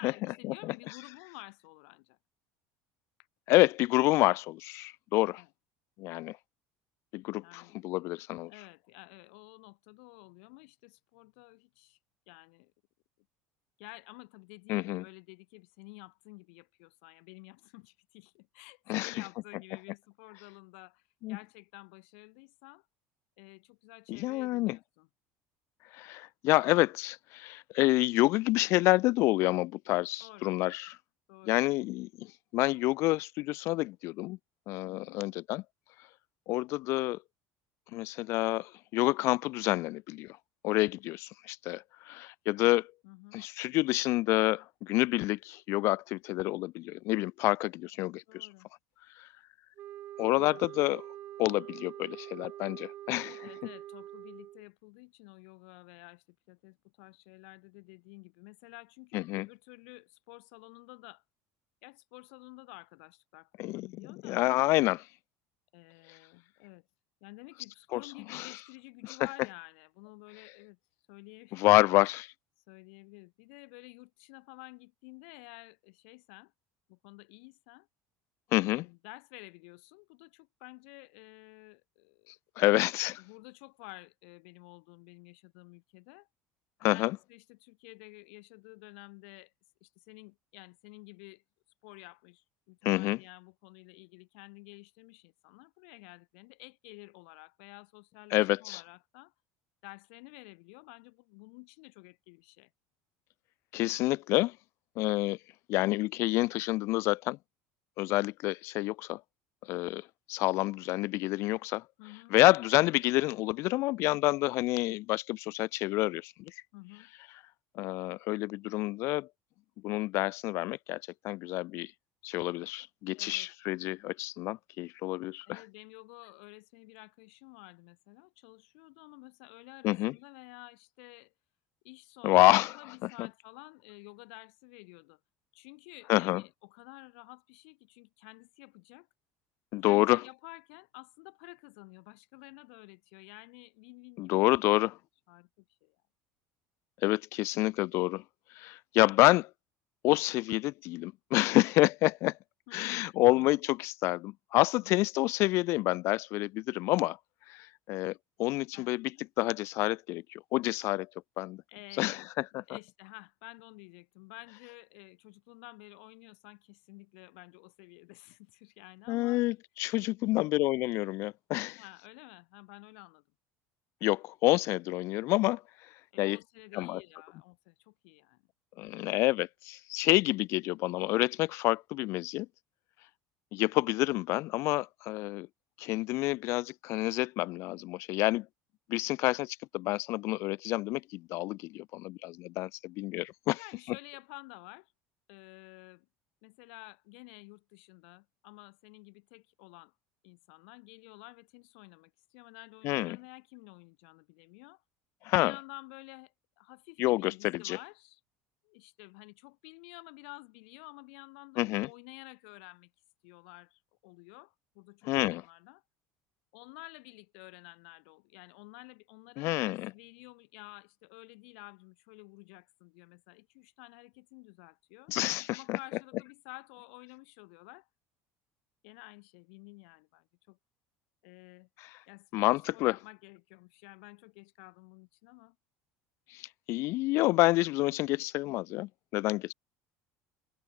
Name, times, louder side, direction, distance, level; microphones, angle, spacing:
voice 1, 0.0-2.2 5.3-5.5 7.4-7.8 8.5-12.0 12.3-12.7 13.8-21.0 21.3-22.9 23.4-25.1 30.2-30.5 31.3-31.6 34.9-35.2 43.0-43.4 48.3-48.7 50.3-50.6 53.4-61.2 61.8-64.5 65.7-66.9 67.2-70.8 71.1-71.7 72.7-76.5 76.9-77.9 78.7-82.3 83.2-86.3 86.9-89.5 89.8-91.4 91.8-99.3 99.8-102.7 112.0-112.4 116.7-117.1 123.1-123.5 125.5-131.3 131.8-135.2 135.5-139.1 139.8-144.8 145.3-146.0 152.7-153.5 154.7-155.0 158.7-159.0 161.7-162.3 162.7-169.4 171.7-173.2 176.1-178.4 193.6-194.9 195.3-196.1 196.4-199.9 200.2-204.8 205.4-208.2 208.6-212.9 213.2-215.8 216.5-225.1 225.5-227.9 228.8-230.6 231.2-231.7 232.1-235.6, left 32 dB, 75° left, 2.8 m, -51 dB
voice 2, 3.5-5.4 6.0-6.4 7.1-8.5 14.7-15.1 18.9-19.2 21.2-21.4 24.1-24.8 25.9-31.0 31.5-32.3 32.5-34.4 34.7-35.6 36.5-37.2 37.9-40.4 40.6-42.9 43.3-48.5 50.2-51.0 51.4-53.5 59.1-59.5 63.6-65.0 67.9-68.0 68.3-68.5 71.5-72.3 78.5-78.8 82.6-83.2 86.8-87.1 92.9-93.2 98.3-98.8 103.7-104.5 105.0-105.4 105.7-107.4 108.0-109.2 109.7-111.8 112.3-116.5 117.8-119.3 119.8-121.9 122.2-125.6 129.8-130.1 132.2-132.7 133.0-133.3 136.1-136.4 139.7-140.2 144.2-144.9 147.0-148.2 148.6-149.5 150.0-152.3 152.7-157.2 157.5-158.1 158.4-161.1 161.4-161.6 162.0-162.6 169.1-171.8 174.0-175.6 176.2-176.4 176.7-177.0 178.8-182.5 183.5-185.5 185.8-188.5 188.9-193.6 202.8-203.2 205.2-205.5 207.0-207.8 211.6-211.9 215.1-215.4 219.4-219.9 225.1-225.8 232.3-233.0 236.3-239.5, left 20 dB, 45° left, 0.4 m, -28 dB
sound 1, 49.8-54.7, right 13 dB, 35° right, 0.9 m, -45 dB
cardioid pair, 175°, 6 cm